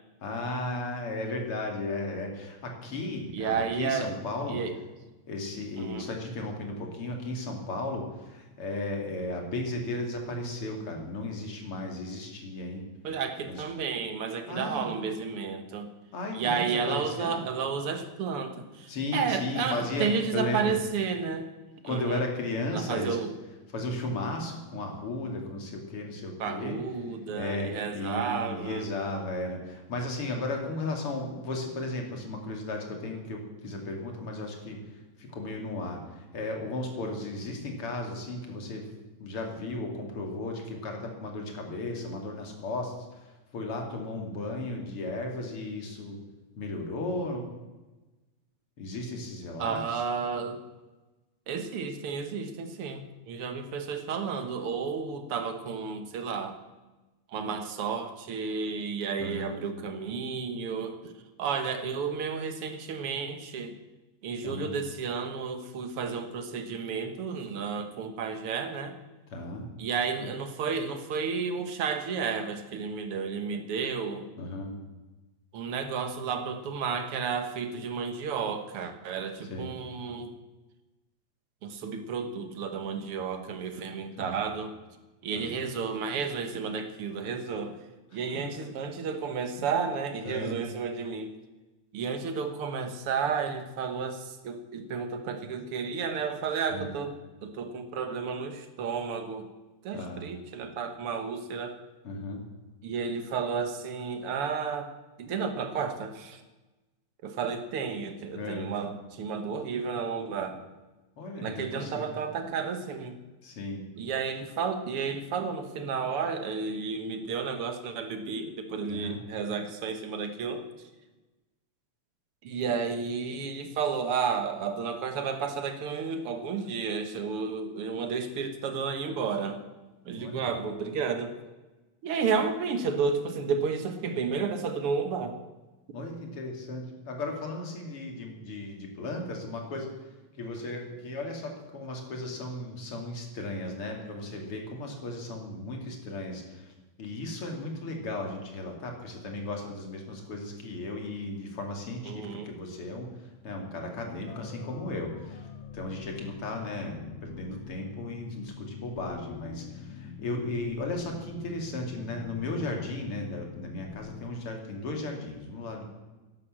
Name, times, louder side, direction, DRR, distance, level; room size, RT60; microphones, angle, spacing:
voice 1, 0.2-4.6 5.3-12.8 13.4-13.6 14.5-14.9 16.1-17.5 18.9-20.7 21.8-23.2 23.7-26.8 27.4-38.9 39.2-46.2 46.6-47.5 48.8-50.0 59.2-59.5 64.4-64.7 69.3-69.7 74.4-74.7 79.5-79.7 84.2-84.4 85.3-85.6 88.1-88.2 90.2-90.6 96.7-96.9 99.9-100.3 102.0-102.4 108.3-108.7 111.2-112.1 113.4-113.8 118.9-119.2 130.2-130.5 135.9-139.9 140.4-146.7 147.0-153.1 153.4-155.5 155.7-165.8, left 2 dB, 50° left, 2 dB, 3.2 m, -35 dB
voice 2, 3.3-4.1 4.5-4.7 5.8-6.1 13.0-15.9 16.3-21.5 21.8-22.2 22.7-23.3 26.4-28.9 49.6-50.6 51.5-56.6 57.3-61.1 61.4-63.7 64.2-69.0 69.8-74.3 75.5-80.3 81.6-84.7 85.2-87.8 88.1-91.3 91.9-99.5 99.8-101.8 102.8-104.9 105.2-106.4 107.2-110.6 111.4-113.2 114.0-120.7 122.4-129.6 130.1-131.3 132.0-135.4 152.1-152.5, right 5 dB, 55° right, 8 dB, 1.9 m, -32 dB
sound 1, 154.3-164.3, left 8 dB, 80° left, 2.4 m, -44 dB
12.0 x 11.5 x 7.6 m, 1.1 s
omnidirectional pair, 3.3 m